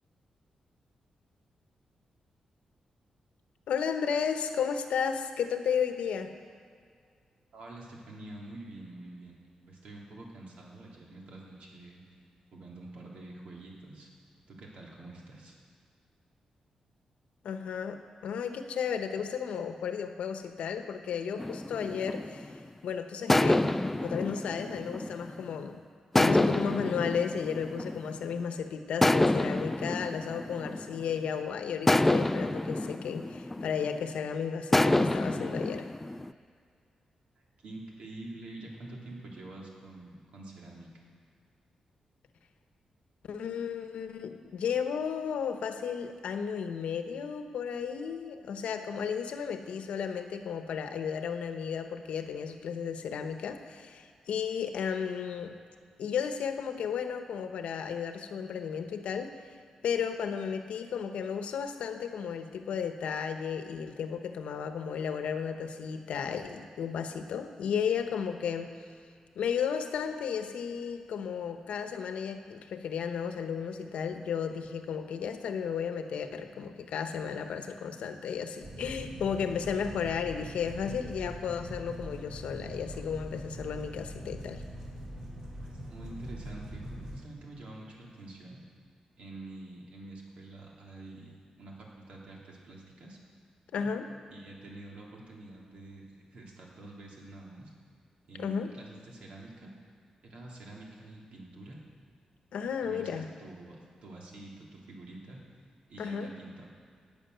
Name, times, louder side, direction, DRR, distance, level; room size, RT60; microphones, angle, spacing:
voice 1, 3.7-6.3 17.4-22.5 22.8-23.7 24.0-25.8 26.1-35.9 43.2-55.6 56.0-59.3 59.8-68.7 69.3-84.6 93.7-94.1 98.4-98.7 102.5-103.3 106.0-106.3, left 7 dB, 90° left, 7 dB, 1.1 m, -34 dB
voice 2, 7.5-9.4 9.7-12.0 12.5-14.1 14.5-15.6 37.3-41.0 85.6-88.6 89.2-93.2 93.8-93.9 94.3-97.7 98.3-99.7 100.2-101.8 102.6-105.4 105.9-106.6, right 2 dB, 70° right, -3 dB, 3.2 m, -47 dB
sound 1, 21.4-22.7 23.3-25.6 26.2-28.3 29.0-31.3 31.9-34.1 34.7-36.3, left 2 dB, 10° left, 0.3 m, -28 dB
sound 2, 78.6-87.2, equal, 35° right, 3.5 m, -42 dB
17.0 x 9.0 x 6.8 m, 2.1 s
wide cardioid pair, 135°, 2 cm